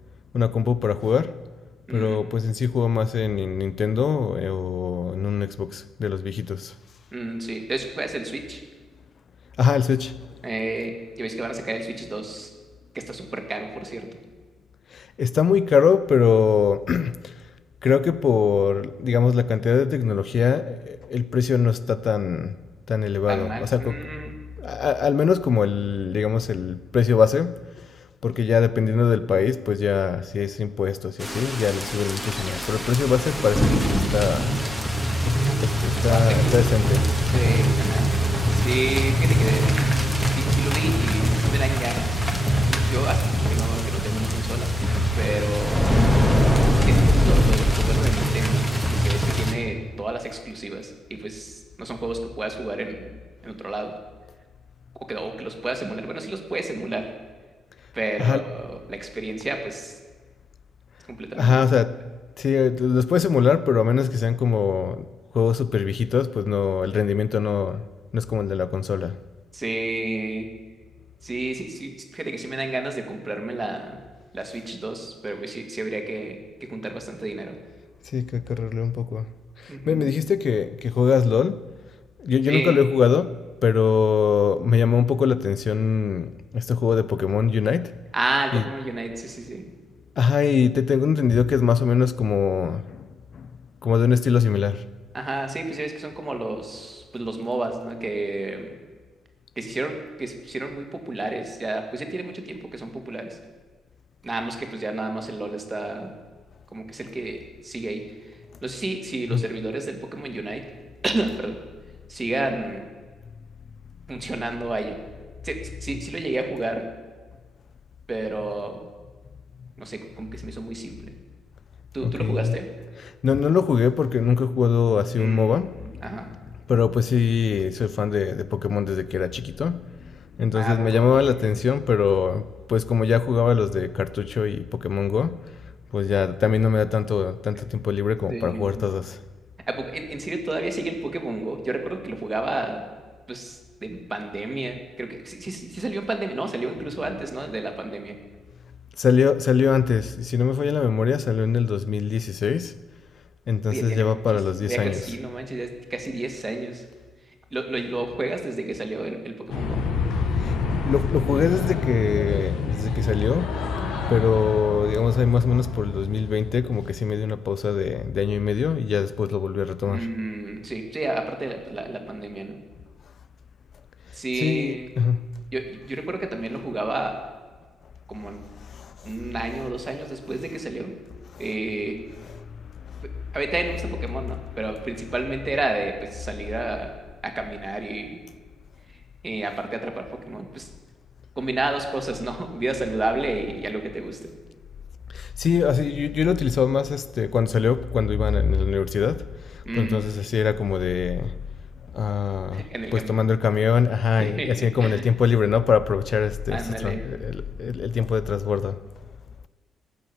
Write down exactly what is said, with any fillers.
una compu para jugar, pero mm. pues en sí juego más en, en Nintendo o en un Xbox de los viejitos. Mm, sí, ¿entonces juegas el Switch? Ajá, el Switch. Eh, ya ves que van a sacar el Switch dos, que está súper caro, por cierto. Está muy caro, pero creo que por, digamos, la cantidad de tecnología, el precio no está tan, tan elevado. O sea, mm. a, al menos como el, digamos, el precio base, porque ya dependiendo del país, pues ya si es impuestos y así, ya le suben muchísimo. Pero el precio base parece que está, está, está decente. Sí, sí, fíjate que sí lo vi y me dan ganas. Yo así que no, que no tengo una consola, pero es lo bueno de Nintendo, que es que tiene todas las exclusivas y pues no son juegos que puedas jugar en, en otro lado o que, o que los puedas emular. Bueno, sí los puedes emular, pero Ajá. la experiencia pues completamente. Ajá, o sea, sí, los puedes emular, pero a menos que sean como juegos súper viejitos, pues no, el rendimiento no, no es como el de la consola. Sí. Sí, sí, sí, fíjate que sí me dan ganas de comprarme la, la Switch dos, pero pues sí, sí habría que, que juntar bastante dinero. Sí, que cargarle un poco. Uh-huh. Me dijiste que, que juegas LOL. Yo, yo sí. nunca lo he jugado, pero me llamó un poco la atención este juego de Pokémon Unite. Ah, el Pokémon y... Unite, sí, sí, sí. Ajá, y te tengo entendido que es más o menos como, como de un estilo similar. Ajá, sí, pues sabes que son como los, pues, los MOBAs, ¿no? Que... Que se, hicieron, que se hicieron muy populares, ya, pues ya tiene mucho tiempo que son populares. Nada más que pues ya nada más el LoL está como que es el que sigue ahí. No sé si, si los servidores del Pokémon Unite perdón, sigan funcionando ahí. Sí, sí, sí lo llegué a jugar, pero no sé, como que se me hizo muy simple. ¿Tú, okay. ¿tú lo jugaste? No, no lo jugué porque nunca he jugado así un MOBA. Ajá. Pero pues sí, soy fan de, de Pokémon desde que era chiquito. Entonces ah, me llamaba la atención, pero pues como ya jugaba los de cartucho y Pokémon Go, pues ya también no me da tanto, tanto tiempo libre como sí. para jugar todos. ¿En, ¿En serio todavía sigue el Pokémon Go? Yo recuerdo que lo jugaba pues en pandemia. Creo que sí, sí, sí salió en pandemia, no, salió incluso antes, ¿no? De la pandemia. Salió, salió antes, si no me falla la memoria, salió en el dos mil dieciséis. Entonces ya, ya va para los diez años. Sí, no manches, ya casi diez años. ¿Lo, lo, lo juegas desde que salió el, el Pokémon Go? Lo, lo jugué desde que, desde que salió, pero digamos ahí más o menos por el dos mil veinte como que sí me dio una pausa de, de año y medio y ya después lo volví a retomar. Mm, sí, sí, aparte de la, la, la pandemia, ¿no? Sí, sí. Yo, yo recuerdo que también lo jugaba como un año o dos años después de que salió. Eh... A mí también me gusta Pokémon, ¿no? Pero principalmente era de pues, salir a, a caminar y, y aparte de atrapar Pokémon. Pues combinaba dos cosas, ¿no? Vida saludable y algo que te guste. Sí, así yo, yo lo utilizaba más este, cuando salió, cuando iba en, en la universidad. Mm. Entonces así era como de... Uh, pues cam- tomando el camión, ajá, y así como en el tiempo libre, ¿no? Para aprovechar este, este el, el, el tiempo de transbordo.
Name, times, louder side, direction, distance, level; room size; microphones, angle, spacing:
voice 1, 0.3-1.4 1.9-6.7 9.6-10.3 14.9-17.5 17.8-22.6 22.9-24.0 24.6-34.6 35.2-35.4 35.6-37.6 42.5-42.6 58.2-58.4 61.3-62.0 62.4-67.8 68.1-69.2 78.1-79.3 79.6-81.7 82.2-87.9 88.5-88.6 90.2-93.1 93.3-93.5 93.8-94.9 109.3-109.4 122.0-122.5 123.0-126.0 126.7-135.6 135.9-139.2 149.0-152.7 153.5-155.0 160.3-163.7 164.1-170.1 174.1-175.3 178.6-179.1 181.3-181.5 182.6-183.1 195.1-201.4 201.9-208.8, left 7 dB, 55° left, 0.4 m, -23 dB
voice 2, 7.1-8.6 10.4-12.5 12.9-14.1 23.3-24.3 35.9-36.9 37.2-39.7 40.2-42.2 42.6-44.7 45.2-46.0 46.9-53.1 53.4-53.9 55.0-57.1 57.9-59.9 61.1-61.6 69.5-70.5 71.2-74.0 74.3-77.6 79.7-80.0 82.5-82.8 88.1-89.7 95.1-98.7 99.6-103.4 104.2-106.1 106.7-110.6 111.0-111.6 112.1-112.8 114.1-114.9 115.4-116.9 118.1-118.8 119.8-121.2 121.9-122.7 125.2-125.5 126.0-126.3 130.5-131.1 138.3-138.8 139.7-142.9 143.3-148.2 153.7-156.8 157.3-159.8 169.9-172.6 174.1-174.9 175.5-177.2 178.1-178.4 179.0-180.9 181.4-182.0 183.0-186.9 187.2-188.2 189.2-190.7 191.4-194.3 199.7-200.1 202.5-203.2 204.2-205.0 206.5-207.0, right 2 dB, 25° right, 2.3 m, -30 dB
sound 1, 31.2-49.5, equal, ahead, 1.9 m, -22 dB
sound 2, 159.5-167.1, left 5 dB, 80° left, 1.5 m, -27 dB
16.0 x 6.2 x 9.8 m
cardioid pair, 90°, 0 cm